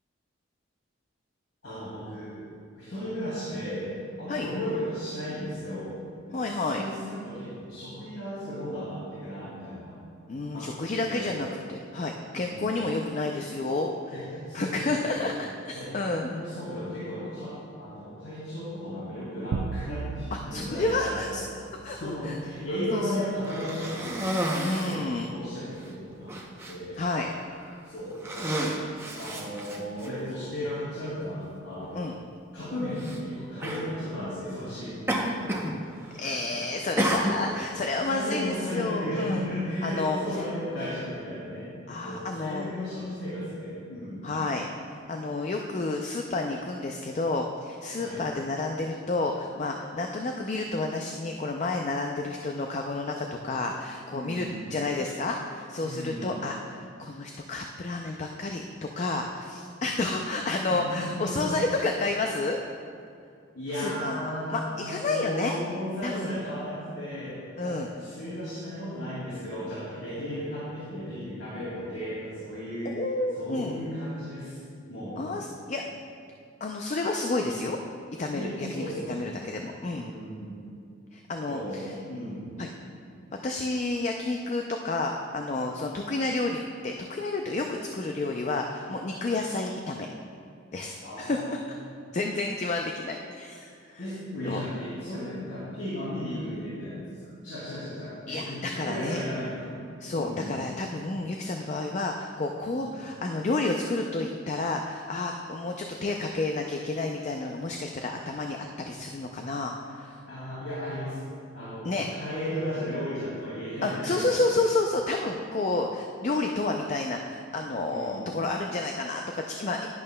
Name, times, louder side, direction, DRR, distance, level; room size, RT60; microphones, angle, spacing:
voice 1, 1.6-2.4 2.7-5.9 6.3-10.0 10.5-10.7 11.0-11.3 12.4-12.8 14.1-15.3 15.7-21.4 21.8-24.3 24.7-26.4 26.7-27.0 27.8-28.7 29.1-32.1 32.5-35.6 37.0-37.1 37.4-37.5 38.0-41.7 42.0-44.4 48.0-48.2 54.1-54.7 55.8-56.3 60.7-61.8 63.5-67.4 67.6-73.0 73.4-74.6 74.9-75.4 78.3-79.2 79.9-80.6 81.5-82.6 87.7-87.8 91.0-91.5 94.0-97.0 97.4-99.7 100.1-100.5 102.7-103.0 110.3-111.2 111.5-111.9 112.2-114.3 117.8-118.3, equal, 60° left, -9 dB, 2.3 m, -35 dB
voice 2, 6.3-6.8 10.3-14.1 14.5-15.3 15.7-16.3 20.3-21.4 21.8-22.3 22.9-23.1 24.5-25.3 27.0-27.3 31.9-32.1 36.2-39.4 39.8-40.2 41.9-42.7 44.2-44.7 45.1-62.6 63.7-65.6 66.0-66.4 67.6-67.9 72.8-73.8 75.2-75.8 76.6-77.8 78.2-80.0 81.1-81.9 82.6-82.7 83.4-90.1 90.7-91.6 92.1-94.0 94.4-94.6 98.3-99.2 100.0-110.2 111.8-112.1 113.8-119.9, left 2 dB, 35° left, 2 dB, 0.4 m, -30 dB
sound 1, 19.5-22.3, right 4 dB, 65° right, 0.3 m, -36 dB
Cough, 23.4-25.1 25.8-25.9 26.3-26.8 27.5-27.8 28.1-30.1 31.0-31.1 33.0-33.2 33.6-33.9 35.1-35.8 36.0-36.4 37.0-37.7, right 1 dB, 10° right, 0.6 m, -31 dB
10.5 x 10.5 x 2.2 m, 2.4 s
head